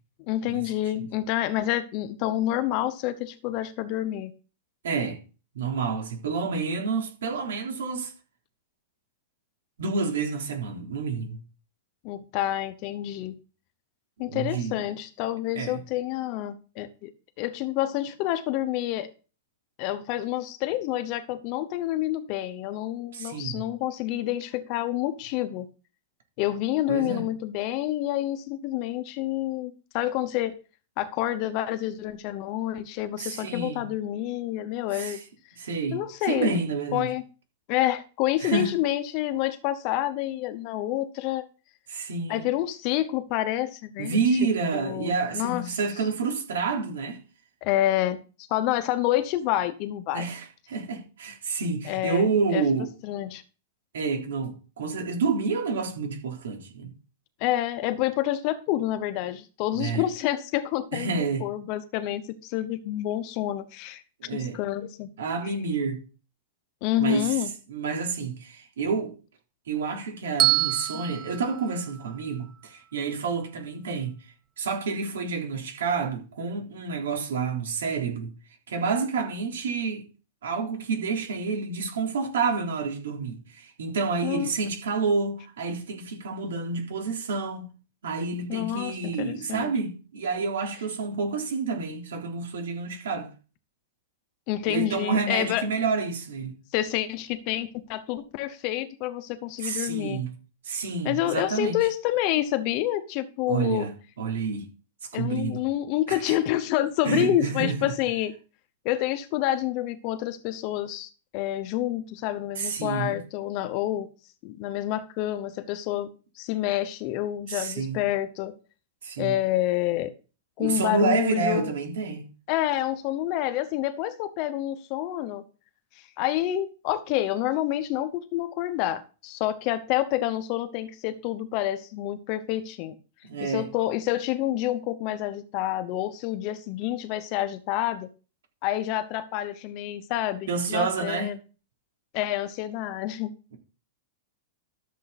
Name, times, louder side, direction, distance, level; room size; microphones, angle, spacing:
voice 1, 0.3-4.3 12.0-13.3 14.2-17.1 17.4-19.1 19.8-25.7 26.4-30.5 31.0-35.2 35.9-36.6 36.9-37.2 37.7-41.4 42.3-44.2 44.7-45.7 47.6-48.2 48.5-50.2 51.9-52.6 53.0-53.4 57.4-61.1 61.4-64.0 64.3-65.1 65.4-65.5 66.8-67.5 84.2-84.5 88.5-89.7 94.5-95.7 96.7-100.2 101.0-103.9 105.1-108.3 108.8-114.1 114.4-116.1 116.4-118.5 119.2-120.1 120.6-121.7 122.5-125.4 126.2-132.9 133.4-138.1 138.6-141.4 142.1-143.3, left 13 dB, 30° left, 0.9 m, -28 dB
voice 2, 4.8-5.2 5.6-8.1 9.8-11.4 14.3-14.8 15.5-15.8 23.1-23.6 26.9-27.3 33.2-33.9 34.9-35.2 35.6-37.1 38.4-38.7 41.9-42.5 44.0-47.2 50.1-52.9 53.9-56.9 59.7-60.0 60.9-61.5 64.2-64.6 65.2-66.0 67.0-67.4 67.7-69.1 69.7-74.2 74.6-78.3 78.7-80.1 80.4-87.7 88.0-93.3 94.7-96.6 99.6-100.4 100.6-101.8 103.5-104.7 105.1-105.6 106.1-106.4 107.1-107.9 112.6-113.2 117.5-118.0 119.0-119.4 120.6-122.3 133.3-133.7 140.5-141.4, right 4 dB, 90° right, 3.6 m, -29 dB
Bell, 70.4-72.6, right 14 dB, 15° right, 0.4 m, -27 dB
13.5 x 7.2 x 4.1 m
supercardioid pair, 175°, 0 cm